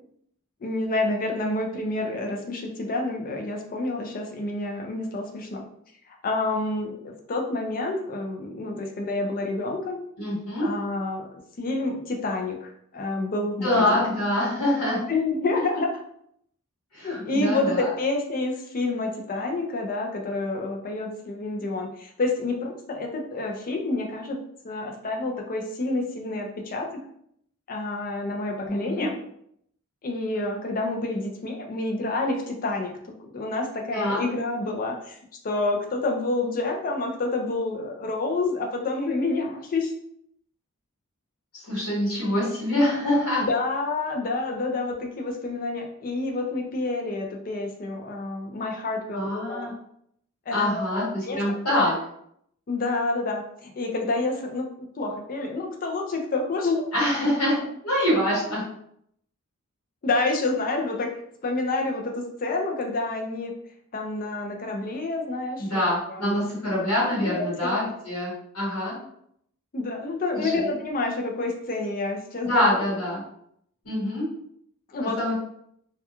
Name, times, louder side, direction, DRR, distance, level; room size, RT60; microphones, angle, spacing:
voice 1, 0.6-5.6 6.1-10.0 10.6-14.0 15.1-16.0 17.0-27.0 27.7-29.1 30.0-32.9 33.2-35.2 35.4-39.9 43.4-49.7 50.5-51.4 51.8-51.9 52.7-56.9 60.0-61.1 61.4-63.5 63.9-66.4 67.2-67.8 69.7-72.6 74.9-75.2, left 2 dB, 40° left, 2 dB, 0.4 m, -28 dB
voice 2, 10.2-10.7 13.6-15.0 16.9-17.9 28.7-29.1 33.9-34.2 41.6-43.5 49.1-49.7 50.5-51.9 56.9-58.6 65.6-69.0 70.3-70.7 72.4-73.2 73.8-74.3 75.0-75.3, left 1 dB, 85° left, -6 dB, 1.3 m, -25 dB
2.3 x 2.3 x 2.8 m, 0.70 s
head